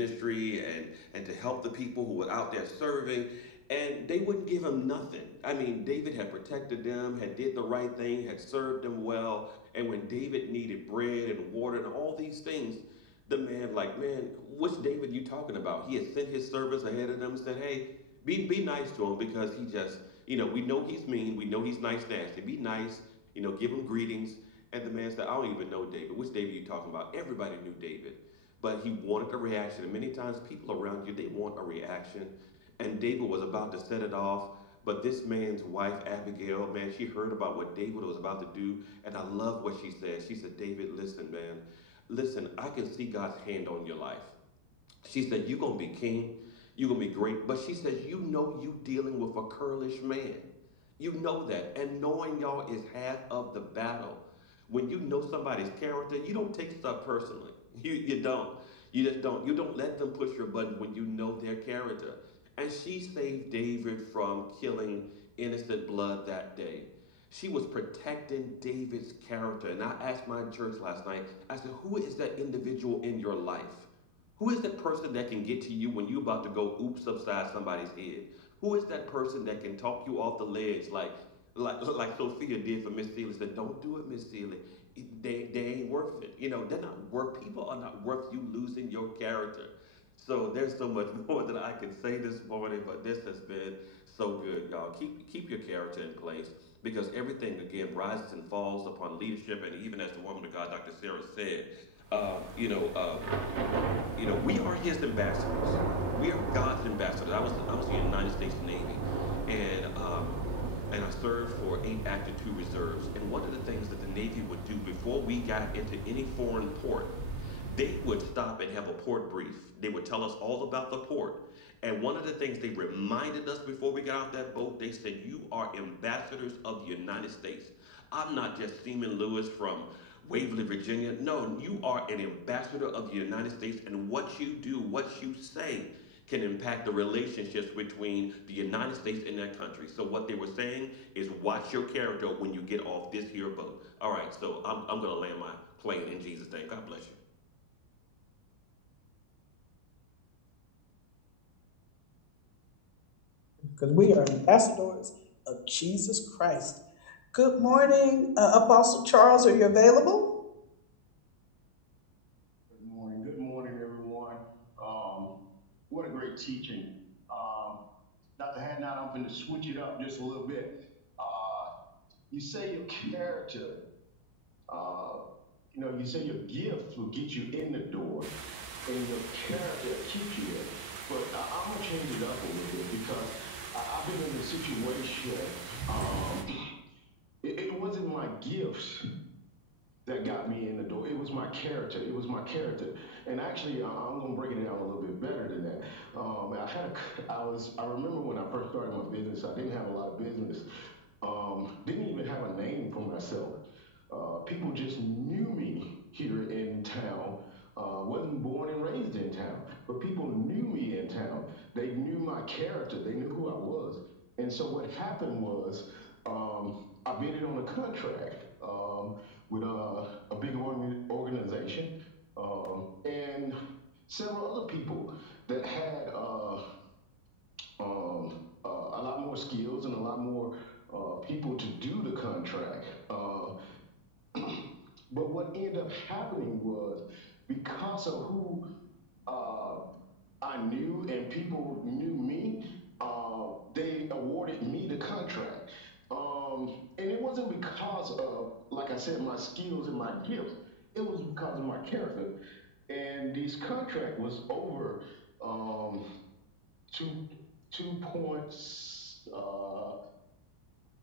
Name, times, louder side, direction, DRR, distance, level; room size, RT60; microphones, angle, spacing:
voice 1, 0.0-17.8 18.2-23.0 23.3-24.4 24.7-28.1 28.6-32.3 32.8-34.5 34.8-44.3 45.0-50.4 51.0-62.2 62.6-65.0 65.4-66.8 67.3-71.2 71.5-73.9 74.4-81.2 81.6-101.9 102.1-103.3 104.2-105.8 106.2-110.4 110.9-117.1 117.4-147.2, left 5 dB, 85° left, 5 dB, 0.6 m, -35 dB
Thunder / Rain, 102.1-118.4, right 3 dB, 45° right, 1.0 m, -35 dB
voice 2, 153.8-155.0 155.5-156.7 157.3-160.3, left 6 dB, 65° left, 8 dB, 1.1 m, -22 dB
voice 3, 162.7-164.4 164.8-165.3 165.9-166.9 167.3-167.8 168.4-170.7 171.2-171.7 172.3-173.8 174.7-175.2 175.7-178.3 178.9-186.7 187.4-189.1 190.1-214.0 214.4-222.1 222.4-223.7 224.1-226.8 227.8-233.8 234.3-234.7 235.1-238.7 239.2-240.0 240.4-250.5 250.9-252.6 252.9-256.2 256.9-257.2 257.7-259.9, right 1 dB, 25° right, 0 dB, 1.7 m, -36 dB
sound 1, 178.2-186.4, right 5 dB, 80° right, 1.7 m, -41 dB
7.1 x 6.2 x 5.3 m, 0.83 s
omnidirectional pair, 2.3 m